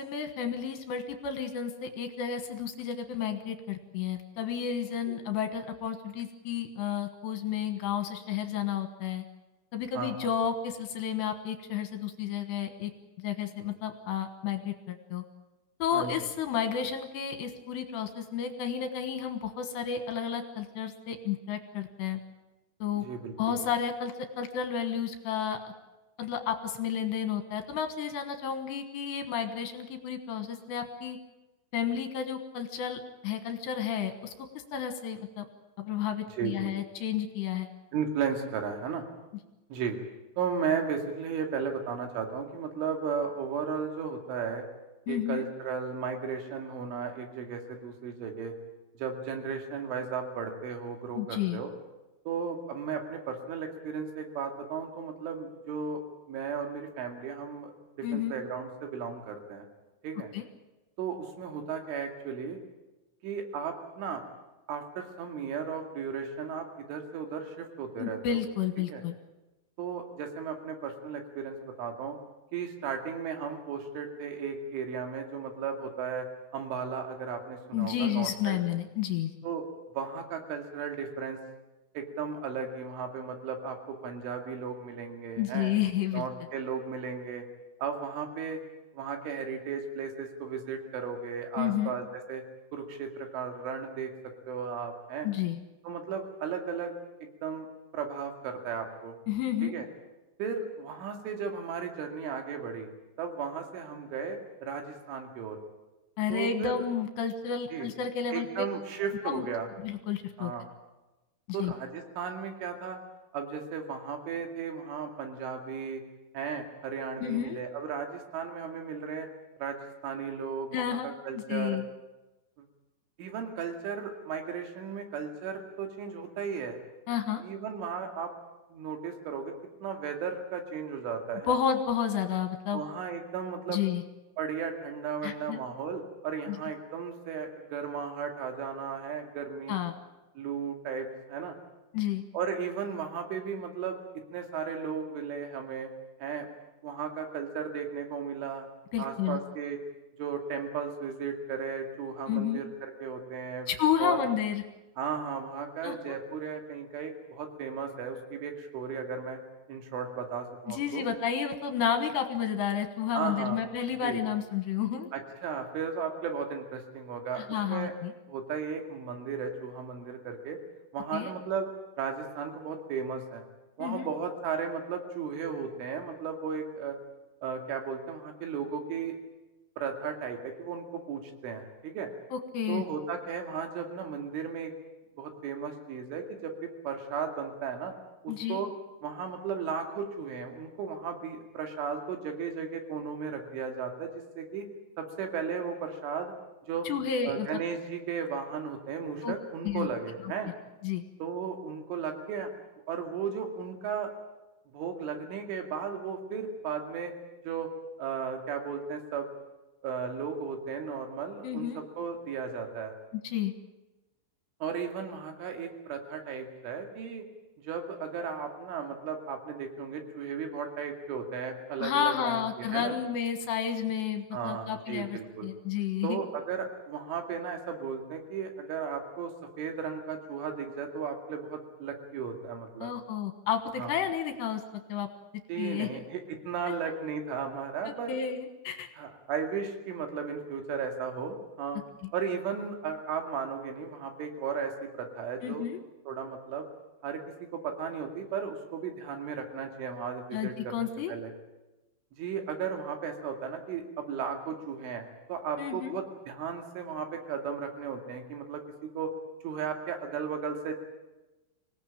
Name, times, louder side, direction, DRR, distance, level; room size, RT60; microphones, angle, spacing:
voice 1, 0.0-9.2 9.7-12.9 13.2-15.2 15.8-22.2 22.8-23.1 23.4-25.7 26.2-31.2 31.7-34.3 34.7-35.5 35.8-37.7 45.1-45.4 51.1-51.6 58.0-58.4 60.3-60.5 68.0-69.2 77.7-79.3 85.4-86.2 91.6-91.9 95.2-95.6 99.3-99.8 106.2-108.7 109.2-109.5 109.8-110.5 111.5-111.7 117.2-117.6 120.7-121.1 121.5-121.8 127.1-127.4 131.5-132.8 133.7-134.0 135.2-135.6 136.5-136.6 139.7-140.0 141.9-142.2 148.9-149.4 152.3-152.6 153.7-154.6 155.8-155.9 160.7-165.1 167.4-168.1 171.1-171.3 173.8-174.1 182.3-182.8 188.3-188.6 196.8-197.5 199.2-199.3 199.6-199.9 200.2-200.3 200.8-201.0 211.4-211.8 213.2-213.5 221.8-226.2 232.8-234.6 234.9-235.1 235.6-236.0 236.9-237.0 237.9-238.9 245.4-245.8 250.3-251.1 255.6-256.0, left 9 dB, 70° left, 7 dB, 3.3 m, -31 dB
voice 2, 10.0-10.3 15.9-16.1 23.0-23.6 36.4-36.7 37.9-39.1 39.7-40.0 40.4-44.6 45.1-48.5 49.0-51.7 52.3-56.0 56.3-59.7 60.0-60.3 61.0-62.6 63.2-64.2 64.7-68.4 68.9-69.0 69.8-72.2 72.5-76.3 76.5-78.6 79.4-79.6 79.9-81.4 81.9-85.7 86.1-87.4 87.8-88.6 88.9-92.4 92.7-94.1 94.5-95.3 95.8-96.9 97.2-97.7 97.9-99.2 99.6-99.9 100.4-102.9 103.2-105.6 106.3-106.8 107.7-107.9 108.3-109.7 110.4-110.7 111.5-113.0 113.3-116.0 116.3-119.3 119.6-121.8 122.6-122.7 123.2-126.8 127.4-128.3 128.7-129.5 129.8-131.6 132.7-133.8 134.4-139.8 140.4-141.6 142.3-144.0 144.3-145.9 146.2-146.5 146.8-148.7 149.0-149.8 150.2-153.7 154.0-154.2 155.0-159.4 159.7-161.0 163.1-163.6 164.0-164.2 165.1-168.0 168.3-170.6 170.9-171.7 172.0-173.4 173.8-177.0 177.4-179.2 179.8-182.1 182.7-184.7 185.2-187.9 188.2-188.7 189.0-194.7 195.0-196.3 196.7-196.9 197.2-200.5 201.2-202.5 202.9-204.1 204.7-207.1 207.4-207.7 208.0-209.3 209.8-212.9 214.6-217.2 217.6-222.9 224.3-225.5 226.0-232.9 233.8-233.9 235.5-238.2 239.0-241.8 242.1-245.7 246.1-246.7 247.0-247.2 247.5-251.3 252.2-258.6 258.9-259.1 259.4-260.7, right 6 dB, 75° right, 4 dB, 4.7 m, -35 dB
25.5 x 18.0 x 8.8 m, 1.1 s
omnidirectional pair, 5.7 m